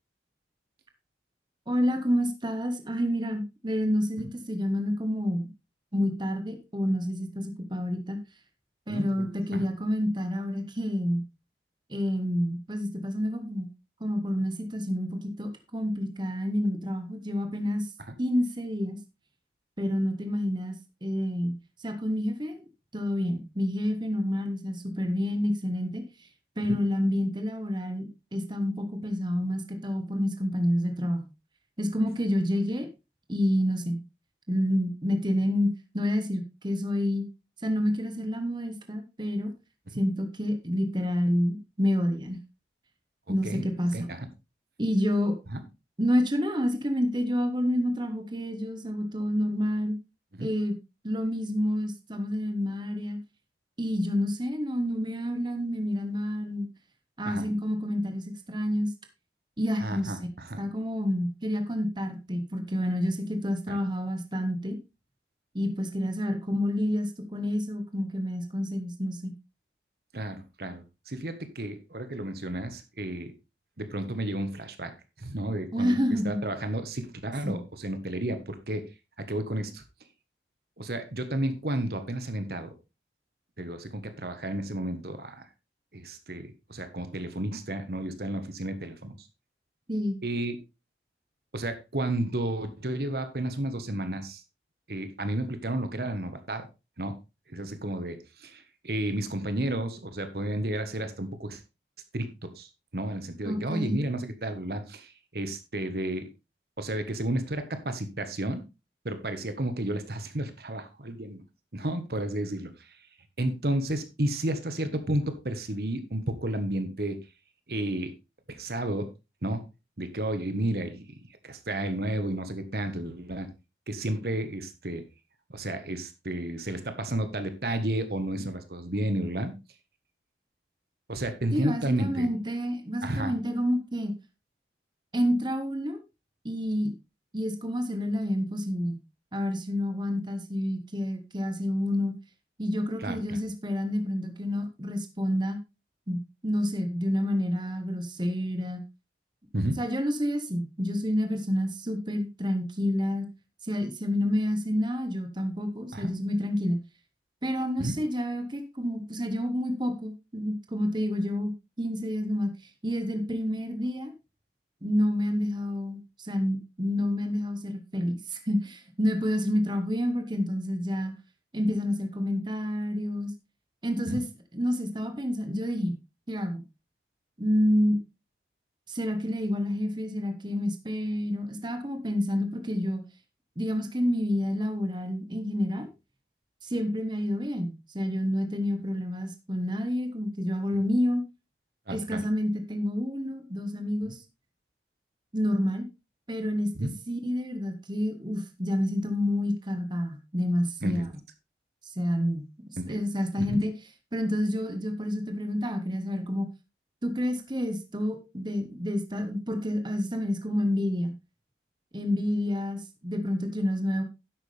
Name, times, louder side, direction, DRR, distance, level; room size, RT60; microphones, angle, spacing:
voice 1, 1.7-5.5 5.9-8.2 8.9-11.2 11.9-13.7 14.0-17.9 18.2-19.0 19.8-21.6 21.8-22.5 22.9-26.0 26.6-31.2 31.8-32.9 33.3-34.0 34.5-37.3 37.6-39.5 39.9-42.4 43.3-44.1 44.8-45.4 46.0-49.9 50.4-50.8 51.0-53.2 53.8-56.7 57.2-58.9 59.6-60.3 60.6-64.8 65.5-69.3 75.7-76.4 77.4-77.6 89.9-90.2 103.4-104.0 131.5-134.1 135.1-136.0 136.4-136.9 137.3-139.0 139.3-142.1 142.6-145.6 146.1-148.8 149.8-153.3 153.6-156.8 157.4-161.5 161.8-162.5 162.8-164.1 164.8-171.1 171.5-173.3 173.8-174.2 174.5-176.0 176.3-176.6 177.4-178.0 178.9-183.0 183.6-185.9 186.6-191.2 191.9-194.2 195.3-195.8 196.3-201.1 202.0-202.4 202.9-203.7 204.1-206.5 207.0-211.1 211.9-214.0, equal, 25° right, 7 dB, 1.2 m, -28 dB
voice 2, 8.9-9.7 26.7-26.8 43.4-43.6 43.9-44.3 45.5-45.6 50.4-50.5 57.2-57.5 59.8-60.6 63.7-63.8 70.1-73.3 73.8-74.9 75.2-76.0 76.2-78.9 79.3-79.8 80.8-82.7 83.6-85.4 85.9-89.3 90.2-90.6 91.5-94.4 94.9-96.7 97.0-97.2 97.5-101.6 102.1-106.3 106.8-108.6 109.0-111.4 111.7-112.7 113.4-117.2 117.7-118.1 118.5-119.1 119.4-119.6 120.0-121.2 121.4-123.5 123.9-125.0 125.5-129.5 131.1-132.3 133.0-133.3 143.0-143.4 149.5-149.8 155.9-156.1 157.8-158.0 174.1-174.2 191.9-192.2 196.7-196.9 200.8-201.0 202.8-203.0 203.4-203.6, right 1 dB, 60° right, 9 dB, 1.3 m, -32 dB
10.5 x 8.3 x 3.4 m, 0.26 s
head